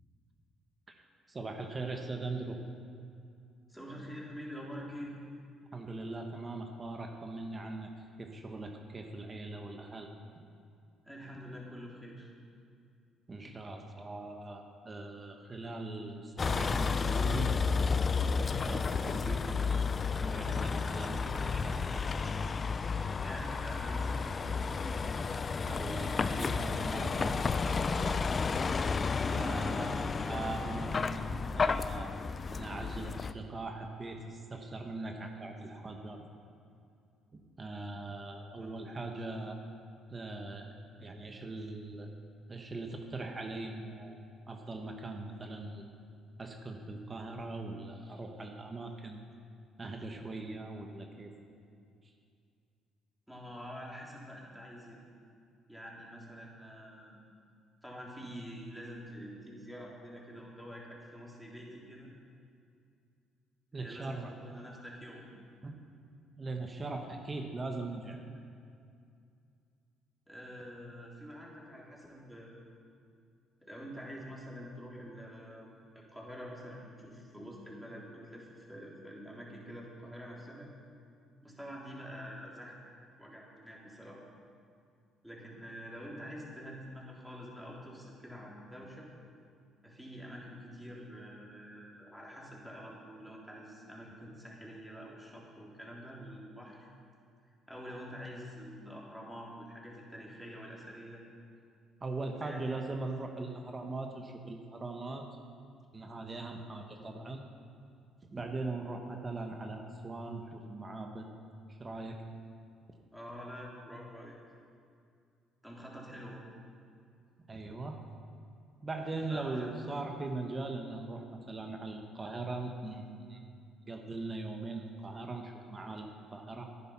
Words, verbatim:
صباح الخير يا أستاذ أندرو. صباح الخير حبيبي، أخبارك إيه؟ الحمد لله تمام. أخبارك؟ طمني عنك، كيف شغلك وكيف العيلة والأهل؟ الحمد لله كله بخير. إن شاء الله. آه، خلال الأسبوعين الماضيين اشتغلت في مجال التكنولوجيا والشبكات، يا سلام. وتحديدا فبما آه، أن أعز الأصدقاء حبيت أستفسر منك عن بعض الحاجات. آه، أول اتفضل. حاجة، آه، يعني إيش ال... إيش اللي تقترح علي إنه أفضل مكان مثلا أسكن في القاهرة، ولا أروح على أماكن أهدى شوية، ولا كيف؟ ما هو على حسب بقى أنت عايز إيه. يعني مثلا آه، طبعا في لازم ت- تيجي زيارة عندنا كده وندوقك أكل مصري بيتي كده. آه، لازم نتشرف. تفضي لنا نفسك يوم. لنا الشرف، أكيد لازم نجي عندك. آه، في بقى عندك على حسب. آه، لو أنت عايز مثلا تروح ال- آه، القاهرة مثلا وتشوف في وسط البلد وتلف في, في الأماكن كده في القاهرة نفسها. بس طبعا دي بقى زحمة وجع دماغ بصراحة. لكن آه، لو انت عايز تهدي دماغك خالص بقى وتفصل كده عن الدوشة، ففي أماكن كتير. آه، على حسب بقى برضو لو انت عايز أماكن ساحلية بقى والشط والكلام ده والبحر، أو لو انت عايز الأهرامات والحاجات التاريخية والأثرية. أول حاجة فيعني لازم نروح الأهرامات ونشوف الأهرامات، إن هذه أهم حاجة طبعا. بعدين نروح مثلا على أسوان نشوف المعابد. إيش رأيك؟ اه، لا برافو عليك. انت مخطط حلو. أيوة. بعدين لو فيعني صار في مجال إن نروح مثلا على القاهرة، ن- نقضي لنا يومين في القاهرة نشوف معالم القاهرة.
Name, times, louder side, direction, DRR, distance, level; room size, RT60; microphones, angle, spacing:
voice 1, 1.3-2.6 5.7-7.9 8.2-10.1 13.3-17.5 18.5-22.1 25.6-28.2 29.3-32.1 32.5-36.2 37.3-39.6 40.1-40.7 41.0-42.1 42.5-44.2 44.5-45.8 46.4-49.2 49.8-51.3 63.7-64.3 65.6-65.7 66.4-68.3 102.0-105.3 105.9-107.4 108.3-111.3 111.7-112.2 117.5-118.0 118.8-123.4 123.9-126.7, right 2 dB, 30° right, 3 dB, 1.4 m, -40 dB
voice 2, 3.7-5.1 11.0-12.3 23.1-25.1 38.6-38.7 53.3-55.0 55.7-57.2 57.8-62.1 63.8-65.3 70.3-72.7 73.6-75.7 75.9-80.7 81.4-82.8 83.2-84.2 85.2-89.1 89.8-96.9 97.7-101.2 102.4-102.8 113.1-114.4 115.6-116.4 119.3-119.7, equal, 5° right, -3 dB, 3.5 m, -46 dB
Vehicle, 16.4-33.3, left 5 dB, 40° left, 0.5 m, -32 dB
11.5 x 10.0 x 5.8 m, 2.4 s
supercardioid pair, 65°, 0 cm